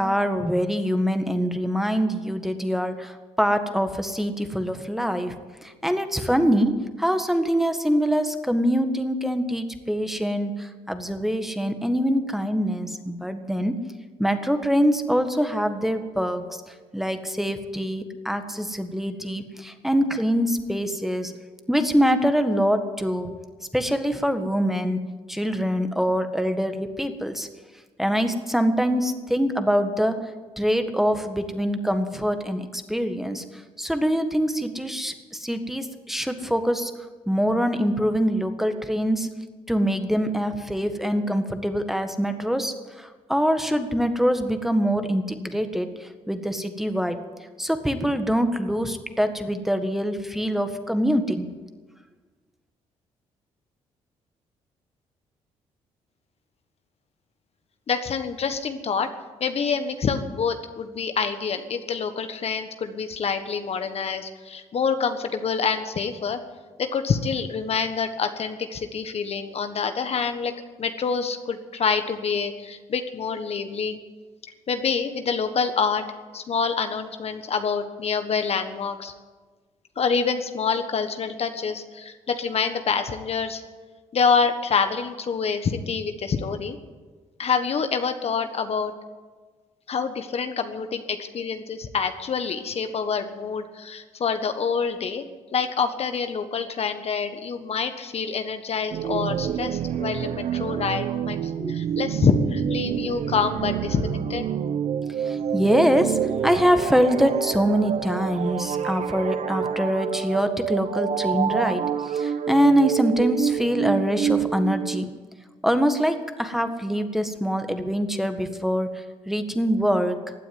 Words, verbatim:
are very human and remind you that you are part of a city full of life. And it's funny how something as simple as commuting can teach patience, observation, and even kindness. But then, metro trains also have their perks like safety, accessibility, and clean spaces, which matter a lot too, especially for women, children, or elderly peoples. And I sometimes think about the trade off between comfort and experience. So, do you think cities, cities should focus more on improving local trains to make them as safe and comfortable as metros? Or should metros become more integrated with the city vibe so people don't lose touch with the real feel of commuting? That's an interesting thought. Maybe a mix of both would be ideal if the local trains could be slightly modernized, more comfortable and safer. They could still remain that authentic city feeling. On the other hand, like metros could try to be a bit more lively, maybe with the local art, small announcements about nearby landmarks, or even small cultural touches that remind the passengers they are traveling through a city with a story. Have you ever thought about how different commuting experiences actually shape our mood for the whole day? Like after a local train ride, you might feel energized or stressed, while a metro ride might less leave you calm but disconnected. Yes, I have felt that so many times after, after a chaotic local train ride, and I sometimes feel a rush of energy, almost like I have lived a small adventure before reaching work.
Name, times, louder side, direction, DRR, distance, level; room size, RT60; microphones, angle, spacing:
voice 1, 0.0-5.3 5.6-13.8 14.2-21.3 21.7-23.3 23.7-25.0 25.3-27.5 28.0-30.3 30.6-36.9 37.3-39.3 39.7-47.2 47.6-51.5 101.6-101.8 105.2-115.1 115.6-120.3, equal, ahead, 8 dB, 1.7 m, -24 dB
voice 2, 57.9-59.1 59.4-66.4 66.8-70.5 70.8-74.0 74.7-76.0 76.3-79.1 80.0-83.6 84.1-86.8 87.4-88.9 89.9-95.2 95.5-104.5, left 5 dB, 55° left, 8 dB, 1.4 m, -26 dB
sound 1, 98.9-115.1, right 8 dB, 65° right, 0.8 m, -27 dB
16.0 x 9.1 x 9.5 m, 1.4 s
supercardioid pair, 60°, 13 cm